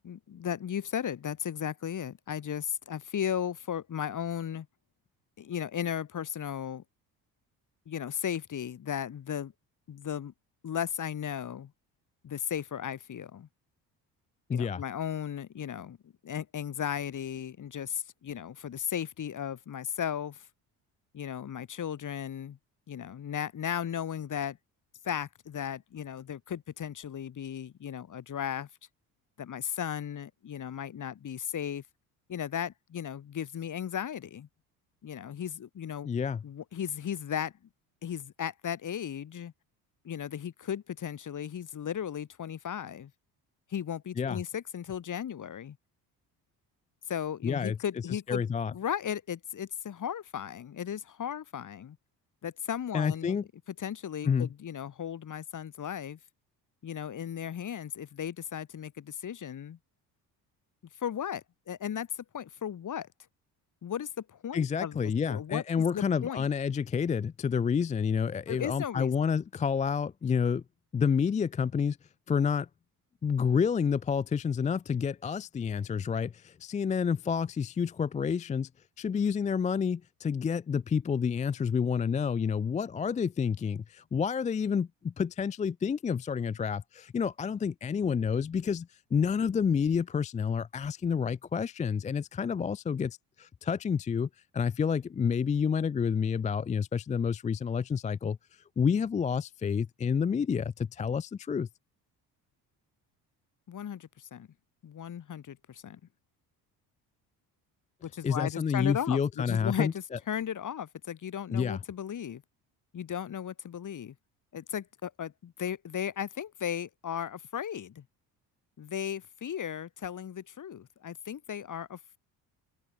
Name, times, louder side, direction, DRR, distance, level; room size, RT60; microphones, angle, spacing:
voice 1, 0.0-4.7 5.4-6.8 7.9-9.5 9.9-10.3 10.6-11.7 12.2-13.5 14.5-20.4 21.1-22.6 22.9-24.6 25.0-28.7 29.4-31.8 32.3-34.5 35.0-36.1 36.4-37.5 38.0-39.5 40.0-43.1 43.7-45.8 47.1-48.4 48.7-52.0 52.4-53.4 53.8-56.2 56.8-59.8 61.0-62.1 62.3-63.1 63.8-65.0 65.3-66.5 68.5-69.1 103.7-104.5 104.8-106.0 108.0-112.4 112.9-114.1 114.5-118.0 118.8-122.2, left 9 dB, 40° left, 1.4 m, -36 dB
voice 2, 14.5-14.8 36.0-36.4 44.2-44.4 47.4-47.8 48.3-48.7 52.9-53.4 54.2-54.5 64.5-70.6 70.9-72.0 72.3-72.7 73.2-78.7 79.0-94.3 94.5-98.4 98.8-101.7 108.2-109.9 111.5-111.8, left 6 dB, 15° left, 0.3 m, -29 dB
open air
hypercardioid pair, 55°, 49 cm